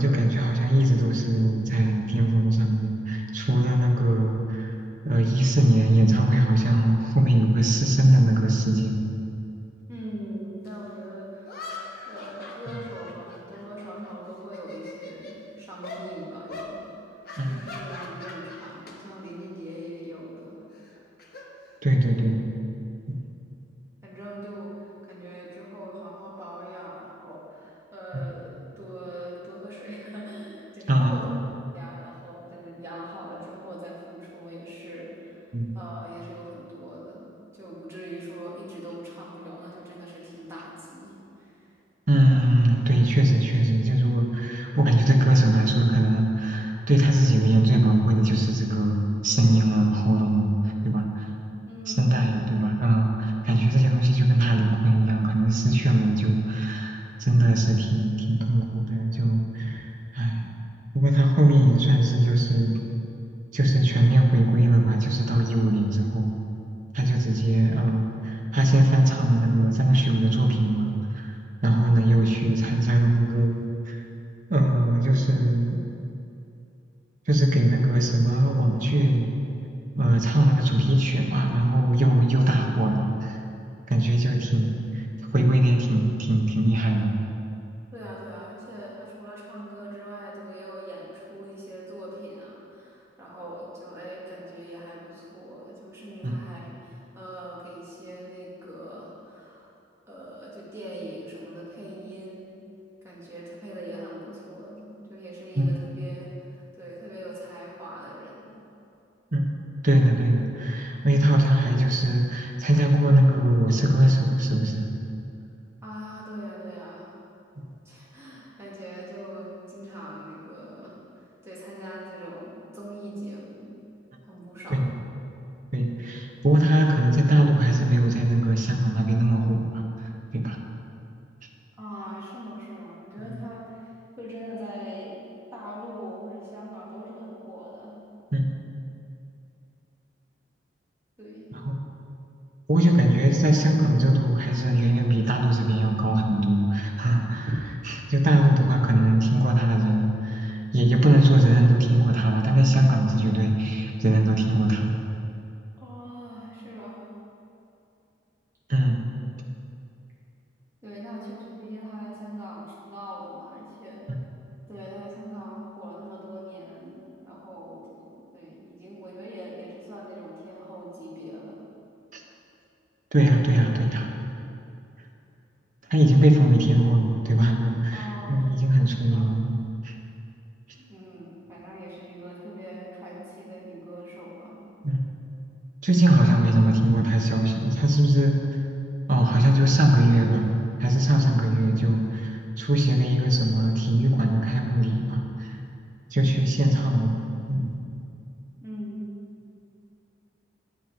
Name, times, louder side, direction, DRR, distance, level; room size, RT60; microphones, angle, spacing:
voice 1, 0.0-4.7 5.0-9.0 17.4-17.6 21.8-22.4 23.1-23.2 30.9-31.3 35.5-35.7 42.1-51.3 51.9-60.4 60.9-62.8 63.5-66.3 66.9-71.3 71.6-74.0 74.5-75.8 77.3-79.3 79.9-83.4 83.9-85.0 85.3-87.1 96.2-96.3 105.6-105.7 109.3-109.4 109.8-114.9 117.6-117.7 124.7-124.9 125.7-130.6 133.3-133.4 138.3-138.5 141.5-141.7 142.7-155.0 158.7-159.0 172.1-172.2 173.1-174.1 175.9-180.0 184.8-185.0 185.8-188.3 189.1-195.6 196.1-197.8, right 1 dB, 45° right, 2 dB, 1.1 m, -21 dB
voice 2, 9.9-11.8 12.0-16.8 17.5-20.6 22.1-22.2 24.0-31.2 31.7-37.2 37.5-41.7 51.7-52.3 87.9-99.7 100.1-102.5 103.0-108.6 115.8-117.1 117.8-123.8 124.3-124.9 131.8-135.2 135.5-138.0 141.2-141.5 155.8-157.1 160.8-164.1 164.7-171.6 176.0-176.2 177.9-179.3 180.9-184.6 198.6-199.0 199.5-199.6, equal, 15° right, -7 dB, 2.6 m, -41 dB
sound 1, 10.6-10.7 11.5-14.1 14.4-15.4 15.8-16.1 16.5-16.7 17.3-19.0 19.3-19.5 20.7-22.2, left 2 dB, 55° left, 1.3 m, -40 dB
9.1 x 9.0 x 5.3 m, 2.6 s
head